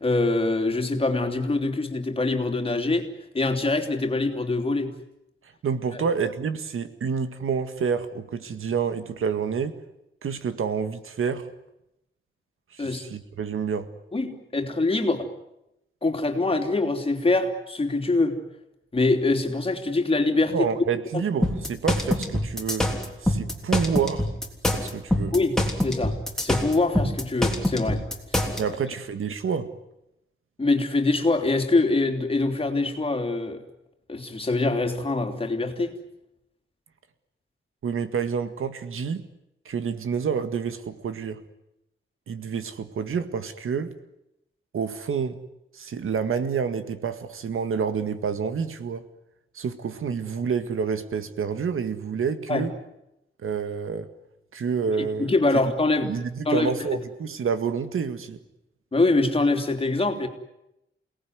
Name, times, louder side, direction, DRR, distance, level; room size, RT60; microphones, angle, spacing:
voice 1, 0.0-3.1 3.3-5.0 5.9-6.0 12.8-13.0 14.1-15.3 16.0-18.4 18.9-20.7 21.1-21.2 25.3-28.0 30.6-33.6 34.1-35.9 52.5-52.7 55.0-56.2 56.4-57.0 58.9-60.3, left 2 dB, 25° left, 4 dB, 3.2 m, -24 dB
voice 2, 5.6-9.8 10.2-11.5 12.7-13.9 20.5-22.9 23.2-24.3 24.7-25.3 28.6-29.7 37.8-39.2 39.7-41.4 42.3-43.9 44.7-45.4 45.7-49.0 49.5-52.7 53.4-54.1 54.5-55.3 56.0-58.4, right 6 dB, 85° right, 10 dB, 1.9 m, -28 dB
sound 1, 21.4-28.6, left 1 dB, ahead, 3.5 m, -25 dB
29.0 x 18.5 x 9.6 m, 0.87 s
wide cardioid pair, 150°, 21 cm